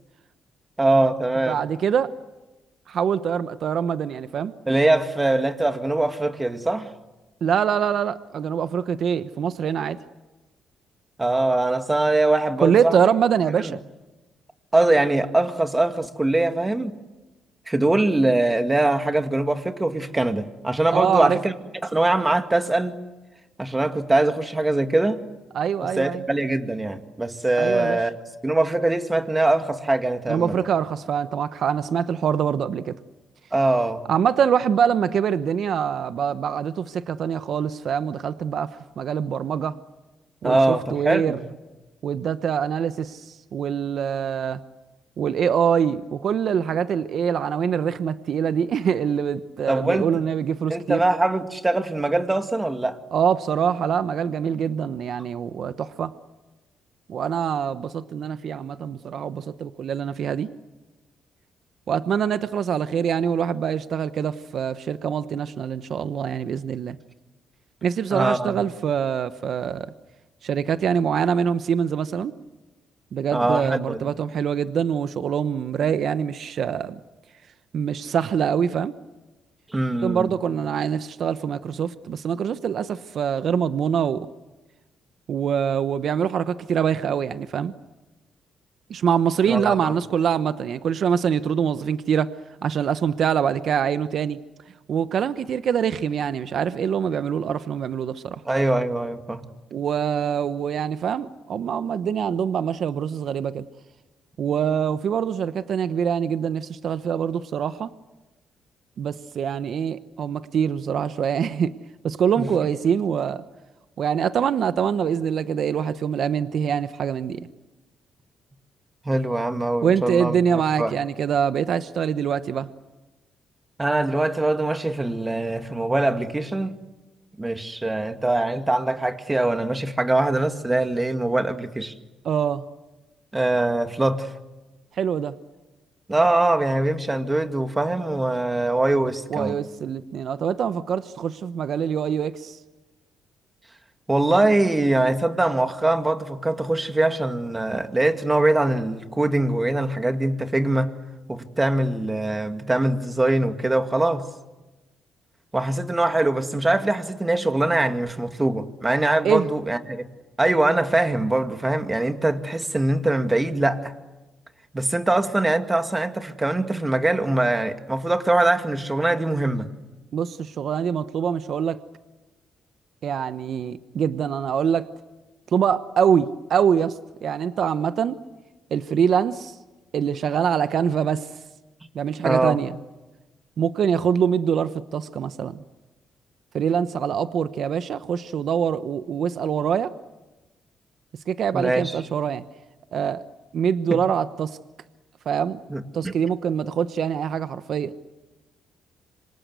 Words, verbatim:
اه تمام. بعد كده حول طيار طيران مدني يعني، فاهم؟ اللي هي في اللي انت في جنوب افريقيا دي صح؟ لا لا لا لا لا، جنوب افريقيا ايه؟ في مصر هنا عادي. اه انا اصلا ليا واحد برضه كليه صاحبي طيران مدني يا باشا. اه يعني ارخص ارخص كليه فاهم، في دول آه، لها حاجه في جنوب افريقيا وفي في كندا، عشان انا برضو اه على عارف. فكره في ثانويه عامه قعدت اسال، عشان انا كنت عايز اخش حاجه زي كده، ايوه بس ايوه لقيتها ايوه. غاليه جدا يعني. بس ايوه يا باشا. آه، بس جنوب افريقيا دي سمعت ان هي ارخص حاجه يعني جنوب تقريبا. افريقيا ارخص فعلا، انت معاك حق، انا سمعت الحوار ده برضه قبل كده. اه عامة الواحد بقى لما كبر الدنيا بقى بقى عادته في سكة تانية خالص، فاهم؟ ودخلت بقى في مجال البرمجة اه والسوفت طب حلو. وير والداتا اناليسيس وال والاي اي وكل الحاجات الايه العناوين الرخمة التقيلة دي اللي بت... طب وانت، بيقولوا ان هي بتجيب فلوس انت بقى كتير. حابب تشتغل في المجال ده اصلا ولا لا؟ اه بصراحة لا، مجال جميل جدا يعني وتحفة. وانا اتبسطت ان انا فيه عامة بصراحة، واتبسطت بالكلية اللي انا فيها دي. واتمنى انها تخلص على خير يعني، والواحد بقى يشتغل كده في في شركه مالتي ناشونال ان شاء الله يعني باذن الله. نفسي بصراحه اشتغل اه. في في شركات يعني معينه، منهم سيمنز مثلا. بجد اه حلو دي. مرتباتهم حلوه جدا وشغلهم رايق يعني، مش مش سهله قوي، فاهم؟ ممكن برضه امم. كنا انا نفسي اشتغل في مايكروسوفت، بس مايكروسوفت للاسف غير مضمونه و... و... وبيعملوا حركات كتيره بايخه قوي يعني، فاهم؟ مش مع المصريين، لا مع اه الناس كلها عامة يعني. كل شوية مثلا يطردوا موظفين كتيرة عشان الأسهم تعلى، بعد كده يعينوا تاني وكلام كتير كده رخم يعني. مش عارف ايه اللي هم بيعملوه، القرف اللي هم بيعملوه ده بصراحة. ايوه ايوه ايوه فاهم. و... ويعني فاهم، هم هم الدنيا عندهم بقى ماشية ببروسس غريبة كده. و... وفي برضه شركات تانية كبيرة يعني جدا نفسي اشتغل فيها برضه بصراحة. بس يعني ايه، هم كتير بصراحة شوية بس كلهم كويسين و... ويعني اتمنى اتمنى باذن الله كده ايه الواحد في يوم من الايام ينتهي يعني في حاجه من دي يعني. حلو يا عم أوي، ان وانت شاء ايه الله الدنيا ربنا معاك يعني يوفقك. كده؟ بقيت عايز تشتغلي دلوقتي بقى؟ انا دلوقتي برضه ماشي في ال- في الموبايل ابلكيشن. مش انت يعني انت عندك حاجات كتير اوي، انا ماشي في حاجه واحده بس، اللي هي اللي هي الموبايل ابلكيشن. اه آه فلاتر. حلو ده. اه اه يعني بيمشي اندرويد وفاهم و- واي او اس واي او كمان. اس الاثنين. اه طب انت ما فكرتش تخش في مجال اليو اي يو اكس؟ والله يعني تصدق مؤخرا برضه فكرت اخش فيه، عشان آه، لقيت ان هو بعيد عن الكودينج وبعيد عن الحاجات دي، انت فيجما وبتعمل آه، بتعمل ديزاين وكده وخلاص. وحسيت ان هو حلو، بس مش عارف ليه حسيت ان هي شغلانه يعني مش مطلوبه، مع اني عارف برضو ايه؟ يعني. ايوه انا فاهم برضو فاهم، يعني انت تحس ان انت من بعيد لا، بس انت اصلا يعني انت اصلا انت في كمان انت في المجال، أم- يعني المفروض اكتر واحد عارف ان الشغلانه دي مهمه. بص الشغلانه دي مطلوبه، مش هقول لك يعني جدا، انا اقول لك مطلوبه قوي قوي يا اسطى. يعني انت عامه الفريلانس اللي شغال على كانفا بس ما بيعملش حاجه اه تانية ممكن ياخد له مية دولار في التاسك مثلا. فريلانس على اب وورك يا باشا، خش ودور و- واسال ورايا، بس كده كده عيب عليك يعني ما تسالش ماشي. ورايا يعني. آه مية دولار على التاسك، فاهم؟ التاسك دي ممكن ما تاخدش يعني اي حاجه حرفيا.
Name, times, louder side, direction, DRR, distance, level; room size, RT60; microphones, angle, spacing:
voice 1, 0.8-1.6 4.7-6.9 11.2-13.0 13.6-13.7 14.7-17.0 17.7-21.5 21.8-23.0 23.6-25.2 26.0-28.1 28.4-30.6 33.5-34.0 40.4-41.4 49.7-50.1 50.7-53.0 68.1-68.6 73.3-74.0 79.7-80.3 89.5-90.0 98.5-99.4 112.4-112.5 119.0-120.9 123.8-126.8 127.4-131.9 133.3-134.3 136.1-139.6 144.1-150.9 151.3-154.3 155.5-160.0 160.4-163.9 164.7-169.7 182.2-182.6 191.5-192.0 195.7-196.1, right 2 dB, 15° right, 7 dB, 2.3 m, -22 dB
voice 2, 1.5-2.1 2.9-4.5 7.4-10.0 12.6-13.8 20.9-21.4 25.5-26.2 27.6-28.0 30.3-32.9 34.1-39.7 40.4-41.4 42.0-44.6 45.2-51.0 53.1-56.1 57.1-60.5 61.9-67.0 67.8-69.9 70.4-72.3 73.1-77.0 77.7-78.9 80.0-84.3 85.3-87.7 88.9-92.3 92.6-94.4 94.9-98.4 99.7-103.6 104.4-107.9 109.0-111.7 112.0-113.4 114.0-117.5 119.8-122.7 132.2-132.6 135.0-135.4 139.3-142.6 159.2-159.5 170.1-171.8 173.0-174.9 175.5-178.2 178.7-179.5 179.9-181.3 181.9-182.7 183.6-185.5 186.5-189.9 191.3-192.4 192.9-193.2 193.5-194.6 195.3-195.6 195.9-197.9, right 8 dB, 60° right, 12 dB, 1.0 m, -24 dB
26.5 x 25.5 x 8.1 m, 1.1 s
cardioid pair, 90°, 0 cm